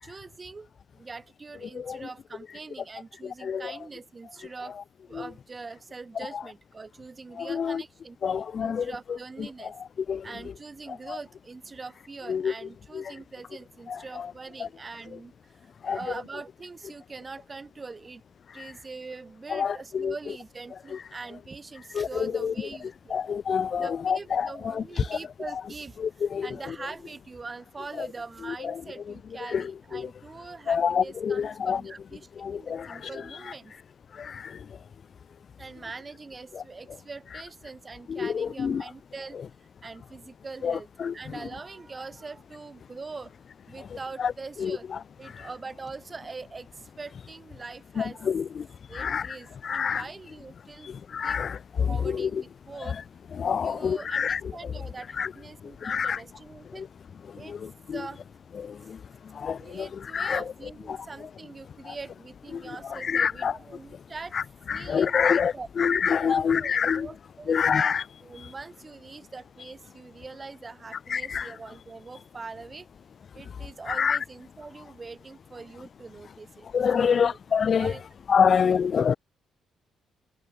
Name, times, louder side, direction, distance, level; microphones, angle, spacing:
voice 1, 0.0-4.8 5.1-9.8 10.2-18.2 18.5-23.2 23.8-33.7 35.6-40.9 41.1-43.3 43.7-44.9 45.2-48.2 48.9-50.9 51.2-51.4 51.9-53.0 53.4-56.9 57.3-57.6 57.9-58.2 59.6-64.4 64.7-65.7 66.2-72.9 73.3-76.7 77.0-77.3 77.7-78.0 78.4-78.6, right 4 dB, 30° right, 3.7 m, -43 dB
voice 2, 7.4-7.8 8.2-8.9 10.1-10.3 12.3-12.5 12.9-13.0 13.9-14.3 14.6-14.7 15.8-16.0 19.5-20.1 21.9-22.5 23.1-24.8 26.0-26.5 28.0-28.1 29.5-29.6 29.9-30.1 30.7-31.8 32.4-33.1 34.1-34.6 38.1-38.8 40.6-41.1 44.2-44.3 44.6-44.8 48.0-48.7 48.9-49.3 49.6-50.0 50.8-52.3 53.4-54.4 55.2-55.3 55.8-56.2 56.7-56.9 57.5-58.0 58.6-59.0 59.3-60.4 61.9-62.0 62.5-62.6 63.0-63.6 64.3-64.4 64.7-67.1 67.5-68.0 71.1-71.5 73.9-74.2 76.7-77.9 78.3-79.2, left 7 dB, 50° left, 0.7 m, -26 dB
cardioid pair, 90°, 0 cm